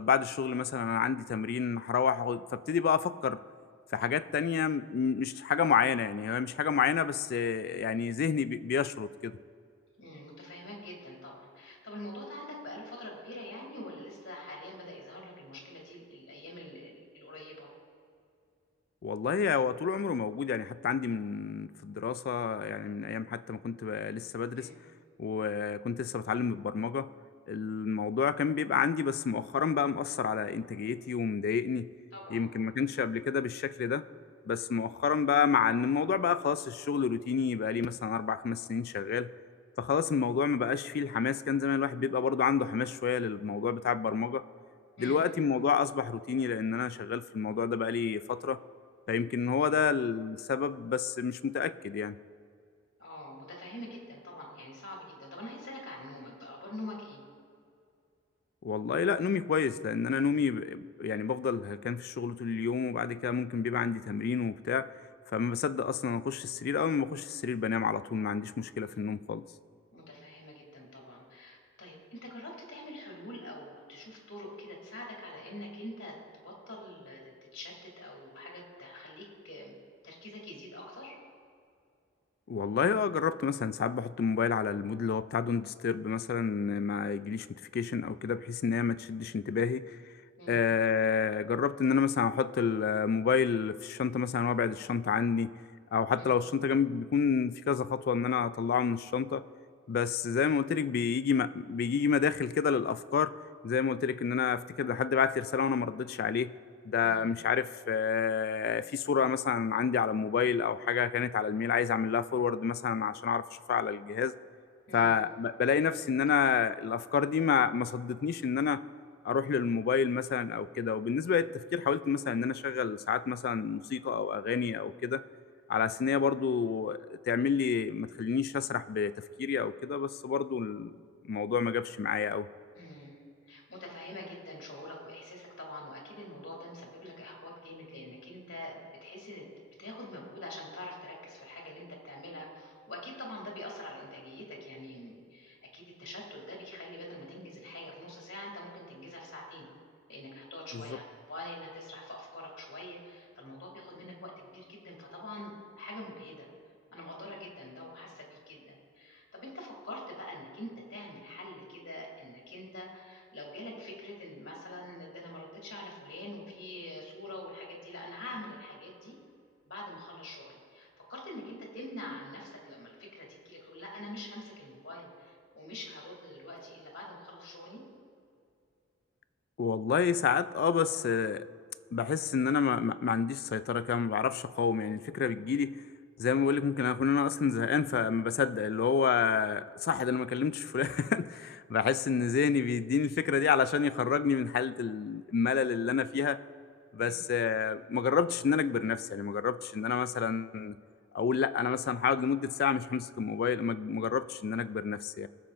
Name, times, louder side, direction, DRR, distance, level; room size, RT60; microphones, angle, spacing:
voice 1, 0.0-3.4 3.9-9.4 19.0-24.7 25.2-27.1 27.5-31.9 32.3-34.0 34.5-39.3 39.8-44.4 45.0-48.6 49.1-52.2 58.6-64.9 65.3-69.5 82.5-90.0 90.5-95.6 95.9-99.5 99.9-103.3 103.6-106.5 106.9-113.4 113.7-114.3 114.9-118.8 119.2-125.2 125.7-131.0 131.2-132.5 179.6-181.4 181.9-185.8 186.2-196.4 196.9-200.7 201.1-205.3, left 6 dB, 55° left, 15 dB, 0.3 m, -29 dB
voice 2, 10.0-17.7 24.6-24.7 32.1-32.5 45.0-45.2 53.0-57.2 68.8-68.9 69.9-79.7 80.0-81.2 90.4-90.6 96.2-96.3 107.0-107.2 114.9-115.2 132.7-139.4 139.8-149.7 150.1-156.5 156.9-169.2 169.7-177.8 197.0-197.2, left 1 dB, 90° left, -1 dB, 2.6 m, -45 dB
21.5 x 7.3 x 2.6 m, 2.4 s
head